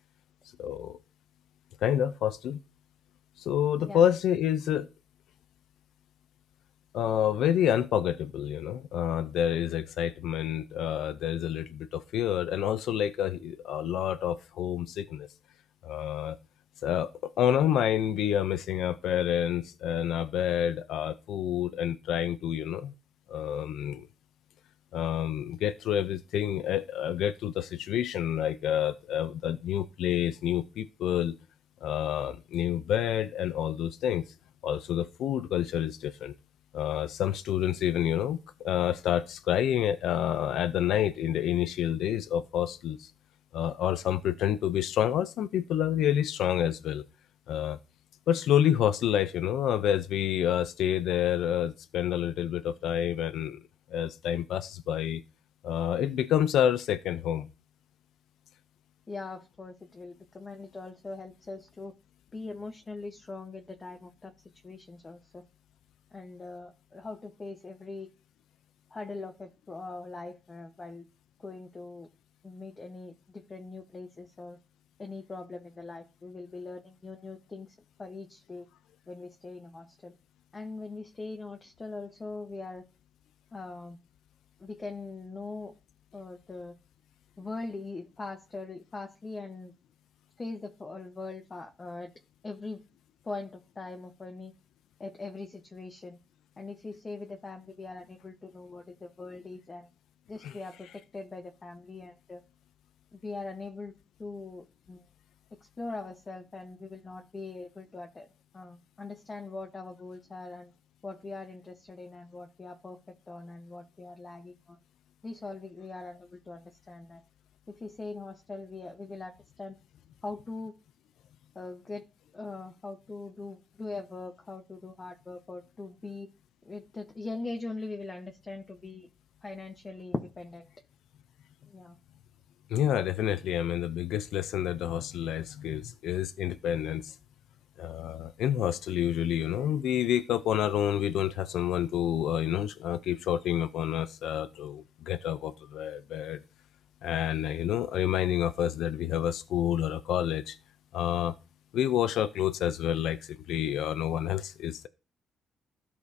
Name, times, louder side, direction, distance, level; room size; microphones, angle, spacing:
voice 1, 0.6-1.0 1.8-2.6 3.4-4.9 6.9-15.3 15.8-16.4 16.8-17.1 17.4-22.9 23.3-24.1 24.9-31.4 31.8-34.2 34.6-36.3 36.7-43.1 43.5-47.0 47.5-47.8 48.3-53.6 53.9-55.2 55.6-57.5 100.4-100.5 132.7-137.1 137.8-146.4 147.0-150.6 150.9-151.3 151.7-154.9, left 10 dB, 80° left, 0.5 m, -28 dB
voice 2, 3.8-4.1 59.1-62.0 62.3-64.3 64.6-65.4 66.1-68.1 68.9-71.1 71.4-72.1 72.4-74.6 75.0-78.7 79.1-80.1 80.5-82.9 83.5-84.0 84.6-85.7 86.1-86.7 87.4-89.7 90.4-92.1 92.4-92.8 93.2-94.5 95.0-96.2 96.6-99.9 100.3-102.4 103.1-103.9 104.2-105.0 105.8-110.7 111.0-113.0 113.3-114.8 115.2-117.2 117.7-119.8 120.2-120.7 121.5-122.1 122.3-126.3 126.6-129.1 129.4-130.7 131.7-131.9, left 3 dB, 30° left, 1.0 m, -41 dB
13.5 x 4.8 x 2.7 m
cardioid pair, 90°, 0 cm